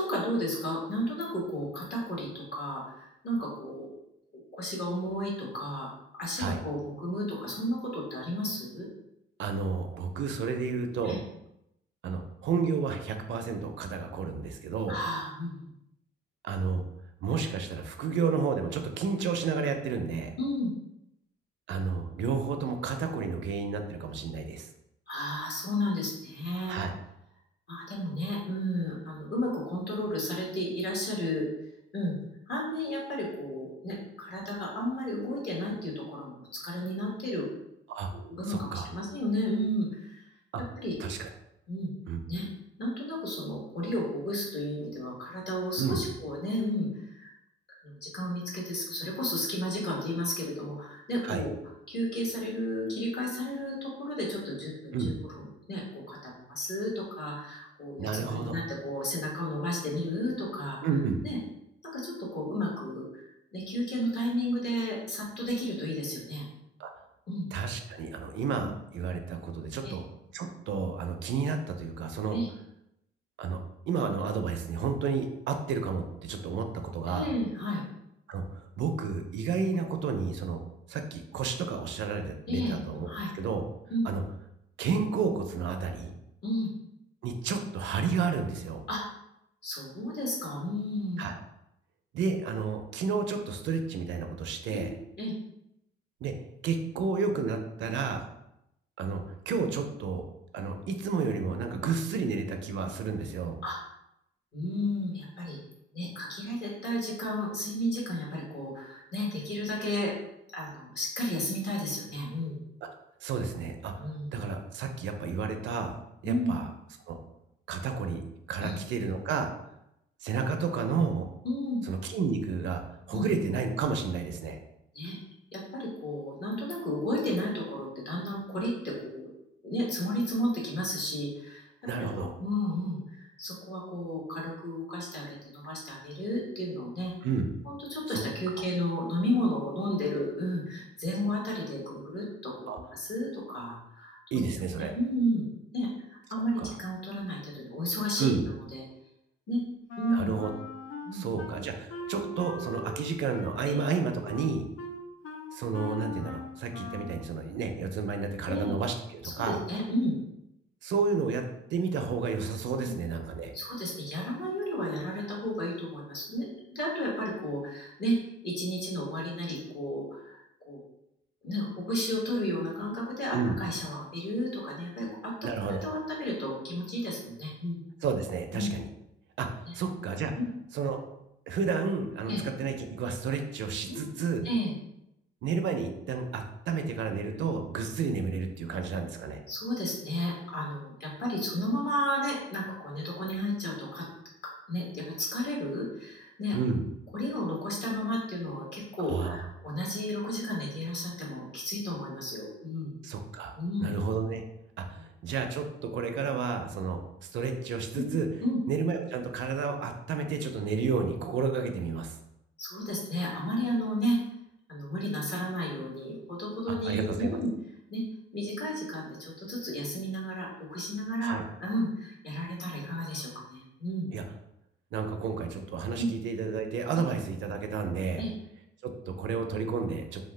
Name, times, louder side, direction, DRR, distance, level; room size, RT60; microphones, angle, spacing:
voice 1, 0.0-3.9 4.5-5.9 6.2-8.9 11.0-11.2 14.9-15.7 20.4-20.7 25.1-26.8 27.7-31.5 31.9-32.2 32.5-37.4 38.1-40.2 40.8-40.9 41.7-41.9 42.3-42.5 42.8-47.3 47.8-51.5 51.9-60.8 61.2-61.4 61.8-66.4 67.3-67.5 69.8-69.9 72.3-72.5 77.1-77.8 82.5-82.8 83.0-83.3 83.9-84.1 86.4-86.7 88.9-89.0 89.6-91.3 94.7-95.3 103.6-103.8 104.5-105.6 105.9-110.1 110.5-112.6 114.0-114.4 116.2-116.6 118.6-118.8 121.4-121.8 123.1-123.2 124.9-125.2 125.5-129.3 129.6-131.7 131.9-137.1 137.6-144.4 144.8-145.5 145.7-148.8 149.5-149.6 150.0-150.4 151.0-151.3 153.7-153.8 158.5-158.7 159.2-160.2 162.9-163.0 163.5-168.2 168.4-170.3 170.7-170.8 171.4-175.3 175.7-177.8 178.5-178.7 179.7-179.8 180.4-180.5 182.3-182.4 183.9-184.1 184.4-184.7 187.3-187.4 189.5-194.0 194.7-196.6 197.1-202.9 203.5-203.9 205.0-205.1 208.0-208.6 212.6-214.2 214.7-217.5 217.9-218.0 218.3-224.1 226.0-226.1 228.2-228.3, equal, 55° left, -4 dB, 1.4 m, -33 dB
voice 2, 9.4-11.2 12.0-15.0 16.4-16.8 17.2-20.3 21.7-24.7 26.7-26.9 37.9-38.1 38.5-38.9 40.5-40.6 41.0-41.3 42.1-42.2 45.8-46.0 51.2-51.4 54.9-55.2 58.0-58.6 60.8-61.2 66.8-66.9 67.5-70.0 70.3-72.4 73.4-73.6 73.9-77.3 78.3-80.6 80.9-83.6 84.0-84.2 84.8-86.1 87.2-88.8 91.2-91.3 92.1-94.9 96.2-96.4 96.6-98.3 99.0-100.3 100.5-103.6 113.2-116.0 116.2-116.7 117.1-117.2 117.7-119.5 120.2-121.3 121.8-122.8 123.1-124.6 131.9-132.3 137.2-137.5 138.1-138.2 142.7-142.8 144.3-144.9 146.6-146.7 148.2-148.4 150.1-150.5 151.1-154.7 155.5-159.6 160.8-161.4 161.7-163.5 173.3-173.5 175.4-175.9 178.0-178.8 179.4-180.3 180.7-181.0 181.5-184.4 185.4-189.4 196.5-196.8 199.0-199.4 203.0-203.6 203.8-204.4 204.8-207.0 207.3-208.3 208.7-212.2 216.7-217.4 221.2-221.4 224.1-224.2 224.9-228.2 228.8-230.2, right 5 dB, 70° right, 6 dB, 0.4 m, -31 dB
Wind instrument woodwind instrument, 149.9-151.5 151.9-157.2, left 2 dB, 85° left, 0.5 m, -40 dB
2.8 x 2.1 x 3.2 m, 0.81 s
cardioid pair, 90°, 20 cm